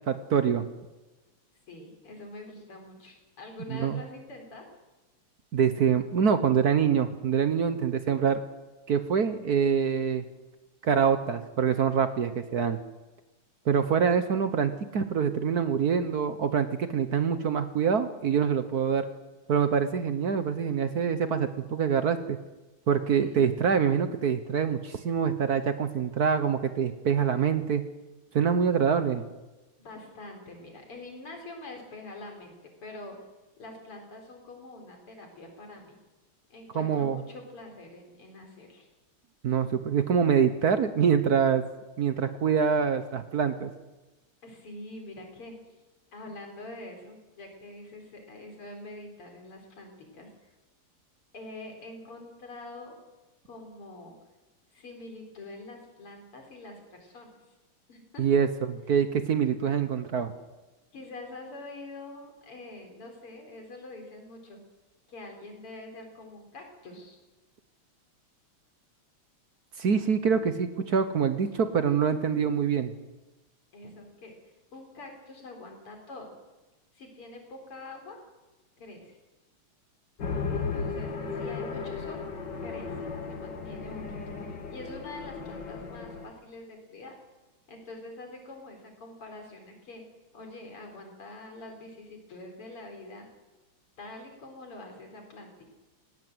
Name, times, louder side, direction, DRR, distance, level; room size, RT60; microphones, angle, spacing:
voice 1, 0.1-0.6 3.7-4.0 5.5-8.4 8.9-10.2 10.8-12.8 13.6-19.1 19.5-22.4 22.9-27.9 28.3-29.2 36.7-37.2 39.4-41.6 42.0-43.7 58.2-60.3 69.8-72.9, right 7 dB, 55° right, 10 dB, 1.3 m, -25 dB
voice 2, 1.7-4.7 23.2-23.6 29.8-32.5 32.8-33.2 33.6-36.0 36.5-38.9 44.4-45.5 46.1-50.3 51.3-52.9 53.5-54.1 54.7-57.4 57.9-58.4 60.9-64.6 65.1-67.2 73.7-74.3 74.7-76.3 76.9-78.2 78.8-79.2 80.5-82.2 82.6-84.2 84.7-87.1 87.7-90.0 90.3-93.3 94.0-95.7, left 2 dB, 85° left, 3 dB, 4.9 m, -45 dB
sound 1, 80.2-86.3, left 4 dB, 55° left, 2.5 m, -35 dB
19.0 x 17.5 x 7.9 m, 1.1 s
omnidirectional pair, 2.4 m